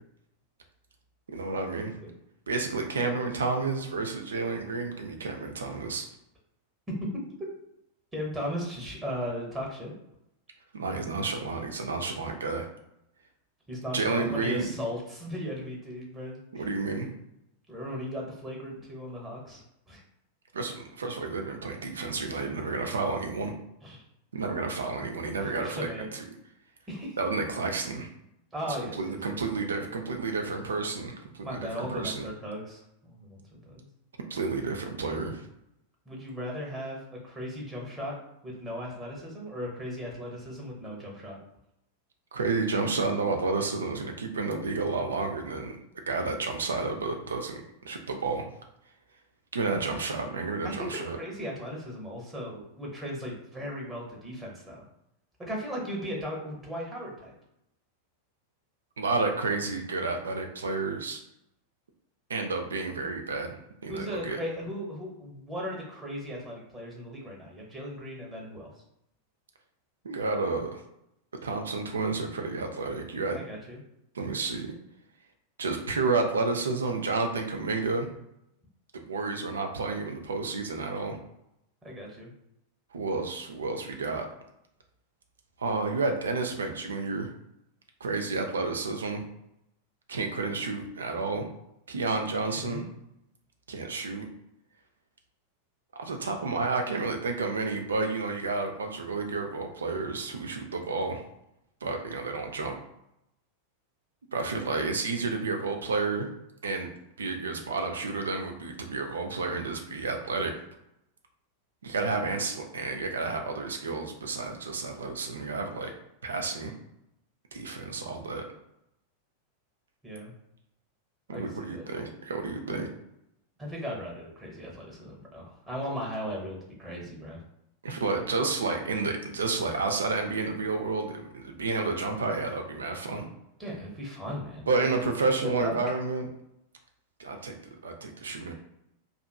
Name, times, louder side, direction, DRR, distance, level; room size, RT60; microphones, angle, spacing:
voice 1, 1.3-1.9 2.5-6.1 10.7-12.7 13.9-14.7 16.5-17.1 20.5-23.5 24.3-26.2 27.2-28.1 28.7-32.3 34.3-35.5 42.3-45.8 46.1-47.6 47.8-48.5 49.5-51.2 59.0-61.2 62.3-64.4 70.0-70.8 71.4-73.4 74.1-74.7 75.6-78.1 78.9-81.2 82.9-84.3 85.6-87.3 88.0-89.2 90.1-91.5 91.9-92.8 93.7-94.3 96.0-101.2 101.8-102.8 104.3-106.3 106.6-106.9 107.2-110.5 111.8-115.9 116.2-116.7 117.5-118.4 121.3-122.9 127.8-133.3 134.7-136.3 137.2-137.5 137.8-138.5, right 3 dB, 70° right, 4 dB, 0.4 m, -30 dB
voice 2, 6.9-7.2 8.1-9.9 13.7-16.4 17.7-20.0 23.8-24.0 25.4-26.1 26.9-27.2 28.5-29.4 29.7-29.9 31.4-33.8 36.1-38.2 38.4-41.4 50.6-54.8 55.4-57.3 63.9-68.7 73.3-73.8 81.8-82.3 92.5-92.8 120.0-120.3 121.3-121.9 123.6-127.4 133.6-134.7 135.6-135.8, equal, 10° right, -2 dB, 0.9 m, -37 dB
2.7 x 2.4 x 2.3 m, 0.81 s
figure-of-eight pair, 90°, 0 cm